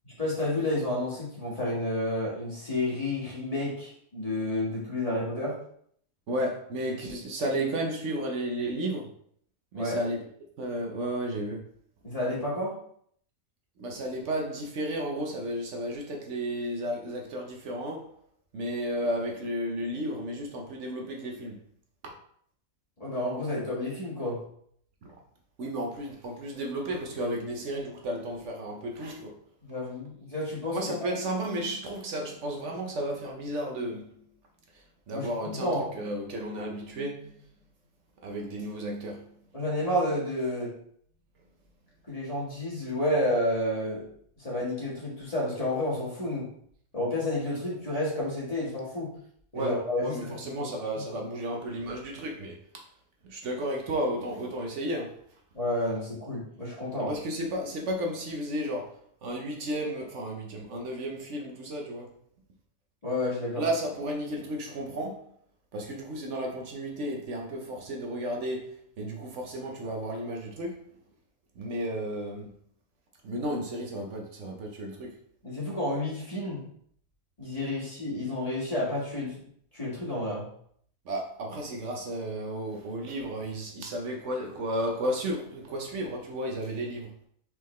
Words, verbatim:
Je sais pas si tu vu, là, ils ont annoncé qu'ils vont faire une, euh, une série remake de, de tous les Harry Potter. Ouais, mais que- ça allait quand même suivre les, les livres, mais ça Ouais. allait. Euh, ouais, ouais, j'ai vu. Et ça allait pas quoi? Bah, ça allait pas différer, en gros, ça va, ça va juste être les, a- les acteurs différents, mais euh, avec le, le livre, mais juste en plus développé que les films. Ouais, mais en gros, ça va être comme les films, quoi. Oui, mais en plus, en plus développé, parce qu'avec des séries, du coup, t'as le temps de faire un peu tout, quoi. J'avoue. Ça, tu penses Moi, que. ça peut être sympa, mais je trouve que ça, je pense vraiment que ça va faire bizarre de Moi, je suis d'avoir tu sais, un truc content. euh, auquel on est habitué avec des nouveaux acteurs. Moi, j'en ai marre de, de- que les gens disent, ouais, euh, ça va niquer le truc, tout ça. Parce qu'en vrai, on s'en fout, nous. Au pire, ça nique le truc, tu restes comme c'était, ils s'en foutent. Et Ouais, genre, euh, ouais, mais juste. forcément, ça va, ça va bouger un peu l'image du truc, mais je suis d'accord avec toi, autant, autant essayer, hein. Ouais, non, c'est cool. Moi, je suis Ah, parce content. que c'est pas, c'est pas comme s'ils faisaient genre un huitième, enfin un huitième, un neuvième film, tout ça, tu vois. Ouais, ouais, je suis Là, d'accord. ça pourrait niquer le truc, je comprends, parce que du coup, c'est dans la continuité et t'es un peu forcé de regarder, et du coup, forcément, tu vas avoir l'image du truc. Mais, euh, mais non, une série, ça va pas, ça va pas tuer le truc. Mais c'est fou qu'en huit films, ils, aient réussi, ils ont réussi à pas tuer, le- tuer le truc en vrai. Bah, après, c'est grâce euh, au, au livre, ils, ils savaient quoi, quoi, quoi, suivre, quoi suivre, tu vois, ils avaient des livres.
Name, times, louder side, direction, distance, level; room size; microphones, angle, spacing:
voice 1, 0.0-5.6 9.7-10.0 12.0-12.8 23.0-24.4 29.6-30.8 35.1-35.9 39.5-40.7 42.1-44.1 44.4-46.5 46.9-49.1 49.5-50.4 50.9-51.0 55.5-57.1 63.0-63.6 75.4-76.6 77.4-79.4 79.7-80.5, left 1 dB, 30° left, 1.5 m, -30 dB
voice 2, 6.3-9.1 9.7-10.2 10.6-11.6 13.8-18.1 18.5-21.6 22.0-22.2 25.0-25.1 25.6-29.4 30.7-34.2 34.7-37.5 38.2-39.3 49.5-52.6 53.2-55.2 57.0-62.1 63.5-65.3 65.7-70.8 71.6-72.5 73.2-75.1 81.0-87.1, right 1 dB, 65° right, 1.0 m, -33 dB
4.6 x 3.6 x 3.1 m
omnidirectional pair, 1.4 m